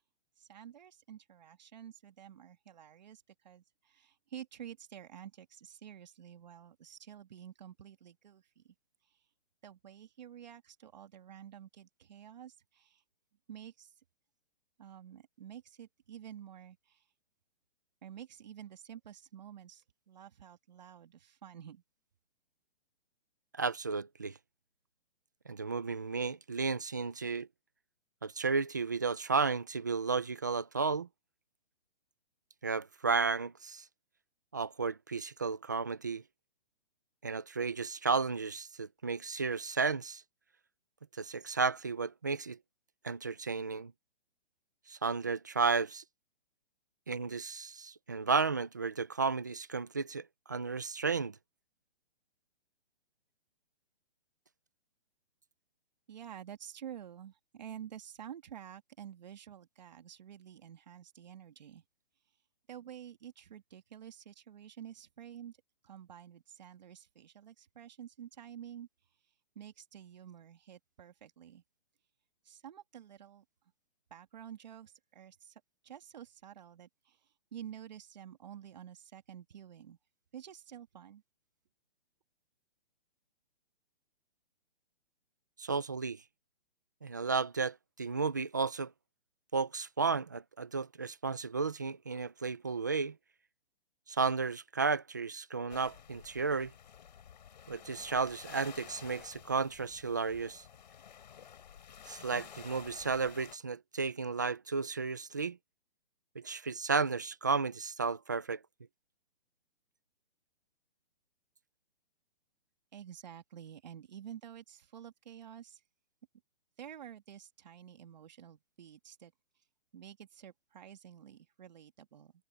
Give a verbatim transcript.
Sandler's interactions with them are hilarious because he treats their antics seriously while still being completely goofy. The way he reacts to all the random kid chaos makes um, makes it even more or makes even the simplest moments laugh out loud funny. Absolutely. And the movie ma- leans into absurdity without trying to be logical at all. You have pranks, awkward physical comedy, and outrageous challenges that make serious sense, but that's exactly what makes it entertaining. Sandler thrives in this environment where the comedy is completely unrestrained. Yeah, that's true. And the soundtrack and visual gags really enhance the energy. The way each ridiculous situation is framed, combined with Sandler's facial expressions and timing, makes the humor hit perfectly. Some of the little background jokes are so, just so subtle that you notice them only on a second viewing, which is still fun. Totally. And I love that the movie also pokes fun at adult responsibility in a playful way. Saunders' character is grown up in theory, but his childish antics makes the contrast hilarious. It's like the movie celebrates not taking life too seriously, which fits Sanders' comedy style perfectly. Exactly. And even though it's full of chaos, there are these tiny emotional beats that make it surprisingly relatable.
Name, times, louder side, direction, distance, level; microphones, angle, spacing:
voice 1, 0.4-8.7 9.6-13.0 13.5-13.9 14.8-17.0 18.0-21.8 56.1-61.8 62.7-65.6 65.8-68.9 69.5-71.6 72.4-73.4 74.1-77.2 77.5-80.0 80.3-81.2 112.9-115.8 116.8-119.3 119.9-122.3, right 10 dB, 45° right, 2.6 m, -50 dB
voice 2, 23.5-24.4 25.5-27.5 28.2-31.1 32.6-33.8 34.5-36.2 37.2-40.2 41.2-42.6 43.0-43.9 44.9-46.0 47.1-51.4 85.6-86.2 87.0-88.9 89.5-93.2 94.1-96.7 97.7-100.6 102.1-105.6 106.4-108.6, right 4 dB, 20° right, 0.4 m, -33 dB
sound 1, 95.7-103.6, left 9 dB, 50° left, 5.6 m, -52 dB
hypercardioid pair, 170°, 30 cm